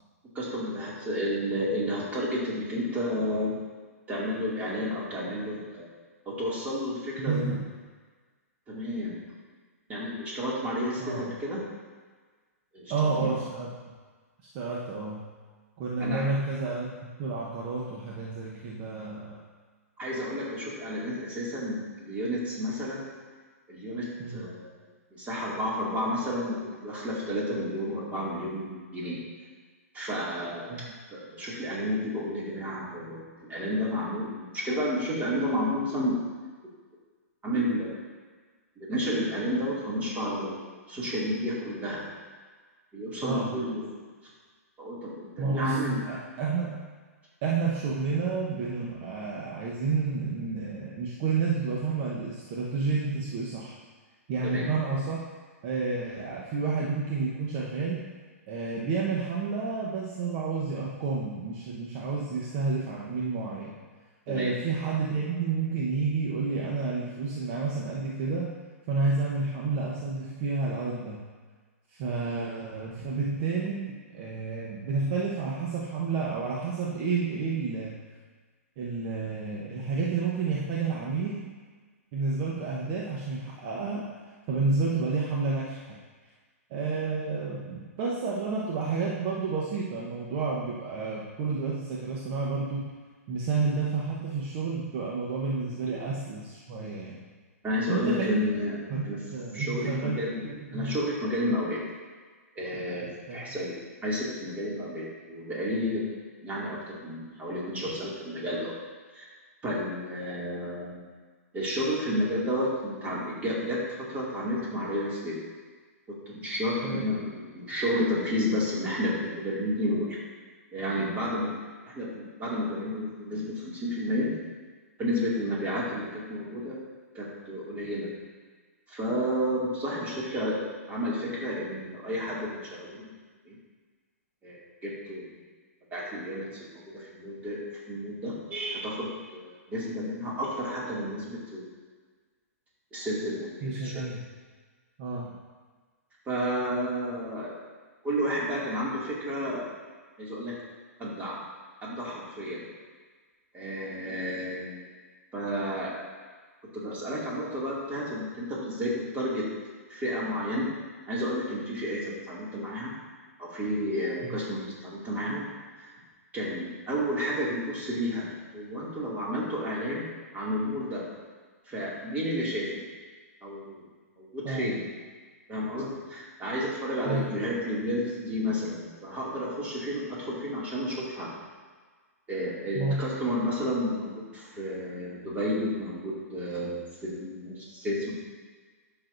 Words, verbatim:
الcustomer اللي هت ال اللي هتتارجت إنك أنت تعمل له الإعلان أو تعمل له ال أو توصّل له الفكرة دي. اهم. تمام. يعني اشتغلت مع real estate قبل آه. كده؟ آه، اشتغلت آه، اشتغلت اشتغلت آه. كُنّا أنا بنعمل كذا إعلان في سوق العقارات وحاجات زي كده. عايز أقول لك باشوف إعلانات أساسًا لunits مثلًا، الunit اهم. مساحة أربعة في أربعة مثلًا وداخلة في تلاتة مليون وأربعة مليون جنيه. ف إمم. ب باشوف الإعلانات دي باقول يا جماعة هو الإعلان ده معمول المشكلة بقى إن باشوف الإعلان ده معمول مثلًا عامل اللي ناشر الإعلان دوّة هو ناشره على السوشيال ميديا كلّها، بيوصل آه. لكُلّه. باقول طَب أنت ما هو ليه بُص، عامل أ إحنا إحنا في شغلنا بنبقى عايزين ن مش كل الناس بتبقى فاهمة الاستراتيجية التسويق صح. يعني تمام. بمعنى أصح آآ في واحد ممكن يكون شغّال آآ بيعمل حملة بس هو عاوز أرقام، مش مش عاوز يستهدف عميل معيّن. آآ تمام. في حد تاني ممكن ييجي يقول لي أنا الفلوس اللي معايا مثلًا قد كده، فأنا عايز أعمل حملة أستهدف فيها العدد ده. ف فبالتالي آآ بتختلف على حسب حملة أو على حسب إيه ال إيه ال ال الحاجات اللي ممكن يحتاجها العميل بالنسبة له كأهداف عشان يحققها، فبالنسبة له تبقى دي حملة ناجحة. آآ بس أغلبها بتبقى حاجات برضه بسيطة، الموضوع بيبقى كُلّه دلوقتي الذكاء الاصطناعي برضه مسهّل ده، فحتى في الشغل بتبقى الموضوع بالنسبة لي أسلس شوية يعني. أنا عايز أنت أقول لك إن كنت أنا في كنت شغلي في شغّال مجال أنا في شغلي في مجال المقاولات، آآ في حلو. حسابات، محاسب في مجال المقاولات، وبقى لي يعني أكتر من حوالي اتناشر سَنة في المجال دوّة. فال الشغل في المجال دوّة اتع ج جات فترة اتعاملت مع real estate. كنت مش شرط إن تمام. أنا مش شغل تنفيذ بس إن إحنا بن بنبني مول، يعني بعد ما إحنا بن بعد ما بنينا مول بنسبة خمسين في المِيّة فنسبة المبيعات اللي كانت موجودة كانت قليلة. فصاحب الشركة عمل فكرة إن لو أي حد من اللي شغالين معاه آآ جِبت مبيعات الunits الموجودة في المول د في المول ده، هتاخد نسبة منها أكتر حتى من نسبة ال الsales اللي موجودين اللي في الشركة. شغّال. آه. ف كل واحد بقى كان عنده فكرة عايز أقول لك أبدع، أبدع حرفيًا. آآ فكنت باسألك عن النقطة بقى بتاعة إنك أنت ب إزاي بتتارجت فئة معيّنة. عايز أقول لك إن في فئات أنا اتعاملت معاها أو في إمم. customers اتعاملت معاهم، كان أول حاجة بيبُص ليها هو أنتم لو عملتوا إعلان عن المول ده، فمين اللي شافه أو موجود آه. فين؟ فاهم قصدي؟ عايز أتفرّج على أيوه. فيديوهات للunits دي مثلًا، فهاقدر أخُش فين أدخل فين عشان أشوفها. آآ ما الcustomer مثلًا موجود في دبي، موجود في الUnited States.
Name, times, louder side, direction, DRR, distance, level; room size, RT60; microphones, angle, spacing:
voice 1, 0.3-3.5 4.1-5.9 6.3-7.5 8.7-9.2 9.9-11.6 12.7-13.4 16.0-16.3 20.0-23.0 23.7-24.8 25.1-29.2 29.9-30.7 31.1-36.2 37.4-38.0 38.8-42.1 42.9-43.9 44.8-46.0 54.4-54.7 64.3-64.6 97.6-98.8 99.0-99.2 99.5-100.4 100.7-101.8 102.6-103.8 104.0-106.1 106.4-108.7 109.1-109.2 109.6-111.0 111.5-115.3 116.3-120.2 120.7-121.6 121.9-124.3 125.0-126.8 127.1-128.1 128.9-133.1 133.5-133.6 134.4-135.2 135.9-137.6 137.9-141.7 142.9-144.0 146.3-147.5 148.0-149.7 150.2-150.5 151.0-151.4 151.8-152.6 153.5-154.9 155.3-155.9 156.7-159.5 159.9-160.7 161.1-162.9 163.4-165.5 165.8-165.9 166.3-170.0 170.3-171.0 171.7-172.8 173.4-173.8 174.2-174.9 175.5-181.3 182.3-188.1, equal, 20° right, -6 dB, 2.4 m, -31 dB
voice 2, 7.2-7.7 11.0-11.3 12.9-13.7 14.5-15.2 15.8-19.4 24.2-24.5 30.7-30.8 43.2-43.5 45.4-46.7 47.4-53.8 54.3-55.2 55.6-58.0 58.5-63.7 64.3-68.5 68.9-71.2 71.9-78.0 78.8-81.5 82.1-84.1 84.5-86.0 86.7-92.9 93.3-97.2 97.9-98.4 98.9-101.0 103.3-103.4 116.8-117.2 143.6-144.3 145.0-145.4 164.2-164.3 174.4-174.7 177.0-177.2 182.7-183.0, right 4 dB, 45° right, -4 dB, 1.1 m, -30 dB
11.5 x 6.2 x 2.6 m, 1.4 s
hypercardioid pair, 120°, 8 cm